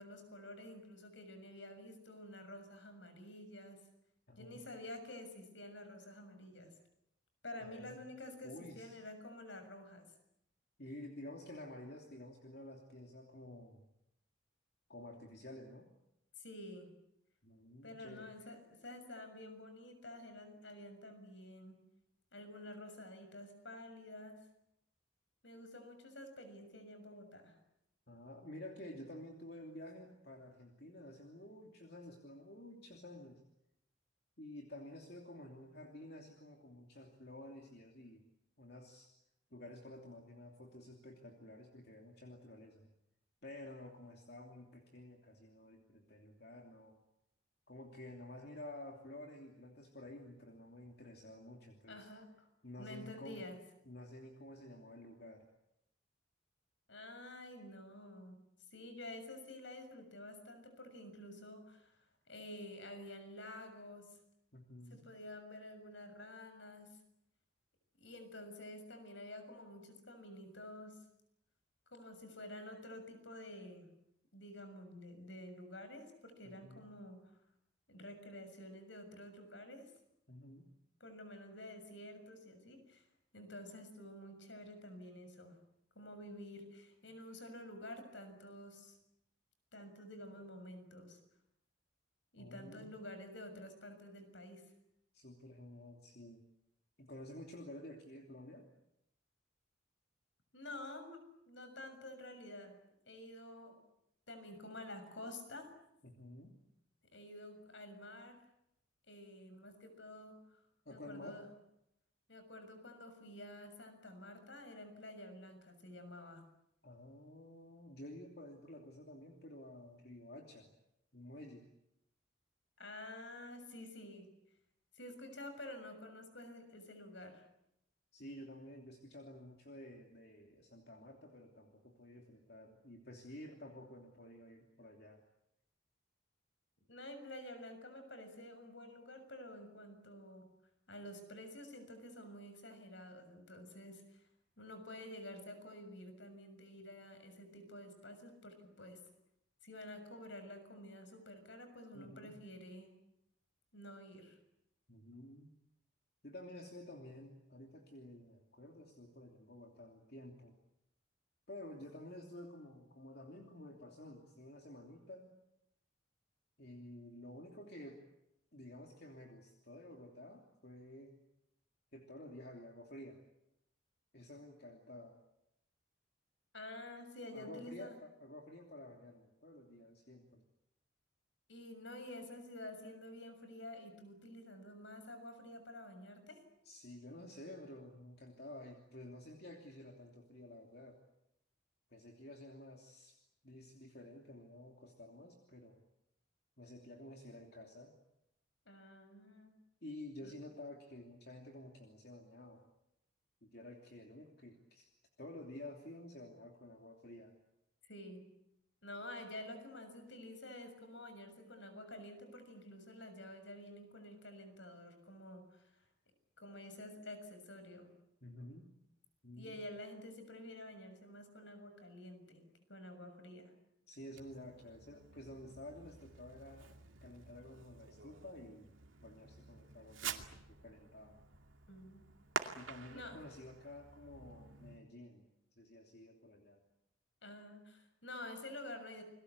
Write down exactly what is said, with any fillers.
los colores incluso que yo ni había visto, unas rosas amarillas. Yo ni sabía que existían las rosas amarillas. Para mí las únicas que Uy, existían eran como las rojas. y digamos que las amarillas, digamos que uno las piensa como, como artificiales, ¿no? Sí, Mm, pero no, chévere. esas, esas estaban bien bonitas, eran, habían también algunas rosaditas pálidas. Me gustó mucho esa experiencia allá en Bogotá. Ah, mira que yo también tuve un viaje para Argentina hace muchos años, pero muchos años. Y también estuve como en un jardín así como con muchas flores y así, unos lugares para tomar unas fotos espectaculares porque había mucha naturaleza. Pero no, como estaba muy pequeño, casi no disfruté el lugar, no. Como que nomás miraba flores y plantas por ahí, mientras no me interesaba mucho, entonces Ajá, no no sé ni entendías. cómo, no sé ni cómo se llamaba el lugar. Ay, no. Sí, yo a esa sí la disfruté bastante porque incluso eh, habían lagos, se Ujú. podían ver algunas ranas y entonces también había como muchos caminitos como si fueran otro tipo de, digamos, de, de lugares porque eran Ujú. como recreaciones de otros lugares, Ujú. por lo menos de desiertos y así. Entonces estuvo muy chévere también eso, como vivir en un solo lugar tantos, tantos, digamos, momentos y tantos Oh, lugares de otras partes del país. súper genial, sí. ¿Y conoce muchos lugares de aquí de Colombia? No, no tanto en realidad. He ido también como a la costa, Ujú. he ido al mar, eh, más que todo, ¿A me cuál mar? acuerdo, me acuerdo cuando fui a Santa Marta, era en Playa Blanca, se llamaba. Ah, yo he ido por ahí por la costa también, pero a Riohacha, un muelle. Ah, sí, sí. Sí he escuchado, pero no conozco ese, ese lugar. Sí, yo también, yo he escuchado también mucho de, de Santa Marta, pero tampoco he podido disfrutar. Y pues sí, ir tampoco no he podido ir por allá. No, en Playa Blanca me parece un buen lugar, pero en cuanto a los precios siento que son muy exagerados. Entonces, uno puede llegarse a cohibir también de ir a ese tipo de espacios porque pues si van a cobrar la comida súper cara, pues uno Ujú. prefiere no ir. Ujú. Yo también estuve también, ahorita que me acuerdo, estuve por allá en Bogotá un tiempo. Pero yo también estuve como, como también como de pasón, estuve una semanita y lo único que, digamos que me gustó de Bogotá fue que todos los días había agua fría. Eso me encantaba. Ah, sí, allá Agua fría, a- utilizan. agua fría para bañarme, todos los días, siempre. Y no, y esa ciudad siendo bien fría y tú utilizando más agua fría para bañarte. Sí, yo no sé, pero me encantaba. Y pues no sentía que hiciera tanto frío, la verdad. Pensé que iba a ser más dis- diferente, me iba a costar más, pero me sentía como si estuviera en casa. Ah, Y yo sí notaba que mucha gente como que no se bañaba. Y yo era el que, el único que, que todos los días fijo se bañaba con agua fría. sí. No, allá lo que más se utiliza es como bañarse con agua caliente porque incluso las llaves ya vienen con el calentador como, como ese accesorio. Ujú. Y allá la Mm. gente sí prefiere bañarse más con agua caliente que con agua fría. Sí, eso miraba que a veces, pues donde estaba yo les tocaba era calentar algo con la estufa y bañarse con otra agua que, que calentaba. Mm. Y también he No, conocido acá como Medellín, no sé si ha sido por allá. ah, no, ese lugar no,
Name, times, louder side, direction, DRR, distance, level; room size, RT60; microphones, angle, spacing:
voice 1, 0.0-3.8 4.4-6.7 7.4-10.1 16.4-16.9 17.8-21.8 22.3-24.4 25.4-27.6 51.9-52.5 52.8-53.6 56.9-58.4 58.7-62.0 62.3-64.2 64.9-66.9 68.0-71.0 71.9-73.9 74.3-77.3 77.9-79.9 81.0-83.0 83.3-85.6 85.9-89.0 89.7-91.2 92.3-94.7 100.5-102.8 103.1-103.8 104.3-105.7 107.1-108.4 109.1-110.6 110.9-111.5 112.3-116.4 122.8-124.3 124.9-127.4 136.9-140.5 140.9-144.2 144.6-149.0 149.6-152.9 153.7-154.4 176.5-178.0 181.5-186.4 198.6-199.5 200.2-200.3 207.8-208.3 208.8-215.8 216.4-217.9 219.3-223.5 231.7-232.0 232.9-233.2 237.2-239.0, left 1 dB, 65° left, 9 dB, 6.6 m, -50 dB
voice 2, 4.3-4.6 7.6-8.0 8.4-9.0 10.8-13.9 14.9-15.9 17.4-18.6 28.1-33.4 34.4-38.3 38.6-39.1 39.5-42.9 43.4-47.0 47.7-52.1 52.6-53.4 53.8-55.5 64.5-65.1 76.4-76.9 80.3-80.7 92.4-93.0 95.1-96.4 97.0-98.7 106.0-106.6 110.8-111.4 116.8-120.7 121.1-121.7 128.1-135.2 151.9-152.4 154.9-155.5 156.2-160.6 161.5-165.3 166.6-168.0 168.5-171.2 171.9-173.2 174.1-175.2 177.3-180.4 186.6-191.0 191.9-193.2 193.4-195.8 196.6-198.0 199.8-202.6 203.4-204.9 205.2-207.3 218.2-218.7 219.2-219.6 223.9-228.7 229.0-231.2 232.5-235.2 235.5-236.6, left 1 dB, 50° left, 2 dB, 3.0 m, -52 dB
Fireworks, 224.1-234.8, right 6 dB, 85° right, 2.4 m, -48 dB
29.5 x 21.5 x 8.3 m, 0.80 s
head